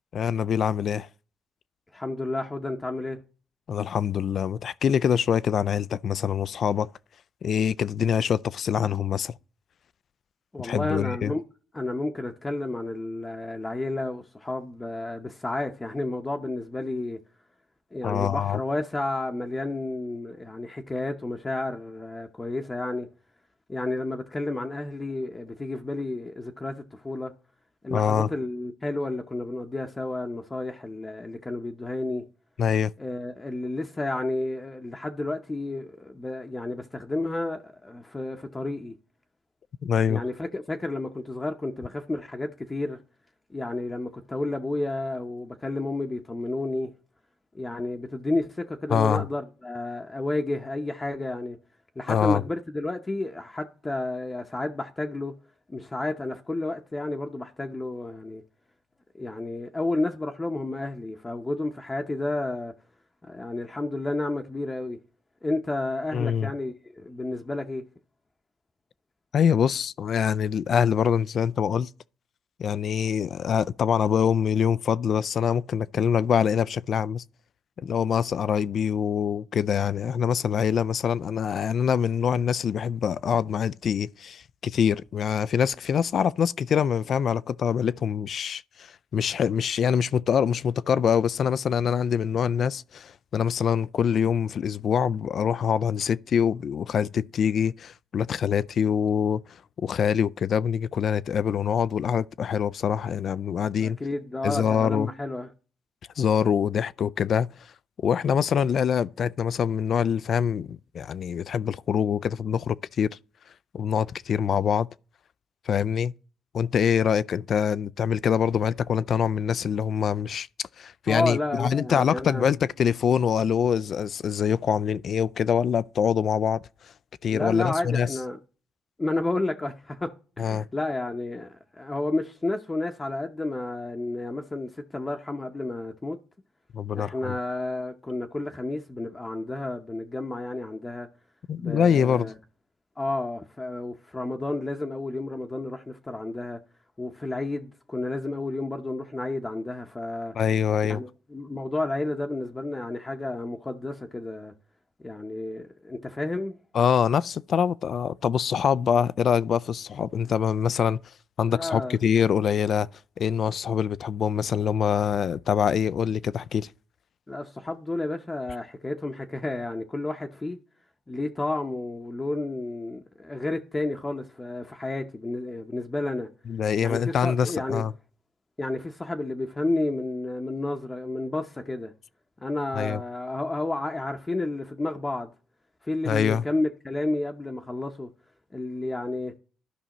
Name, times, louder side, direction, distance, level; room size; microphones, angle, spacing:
voice 1, 0.1-1.1 3.7-6.9 7.4-9.4 10.6-11.4 18.0-18.6 27.9-28.3 32.6-32.9 39.8-40.2 48.9-49.3 52.1-52.4 66.1-66.5 69.3-71.9 72.6-77.2 77.8-104.0 104.4-105.1 106.2-107.7 108.0-113.2 113.7-114.9 115.7-116.1 116.5-120.5 120.8-126.6 127.2-128.1 130.4-130.7 136.7-137.4 141.5-142.3 150.3-151.0 156.7-161.0 161.4-162.9 163.2-166.7 176.5-177.9 182.7-183.0 186.1-186.4, left 7 dB, 60° left, 0.3 m, -24 dB
voice 2, 1.9-3.2 10.5-11.4 11.7-17.2 17.9-23.1 23.7-27.3 27.8-32.2 33.0-38.9 40.1-43.0 43.5-46.9 47.5-51.6 52.0-55.3 55.7-58.4 59.1-62.7 63.2-65.0 65.4-67.8 103.8-105.5 121.1-122.5 127.3-128.4 129.0-136.2 136.9-141.1 141.6-142.3 143.0-146.6 147.0-150.3 150.9-154.5 155.0-156.6 161.5-162.0 167.3-170.6 171.1-176.3 176.8-177.8 178.6-181.9 182.4-185.3 185.8-188.1 188.5-189.3, left 2 dB, 20° left, 0.8 m, -31 dB
12.5 x 5.5 x 3.0 m
cardioid pair, 90°, 0 cm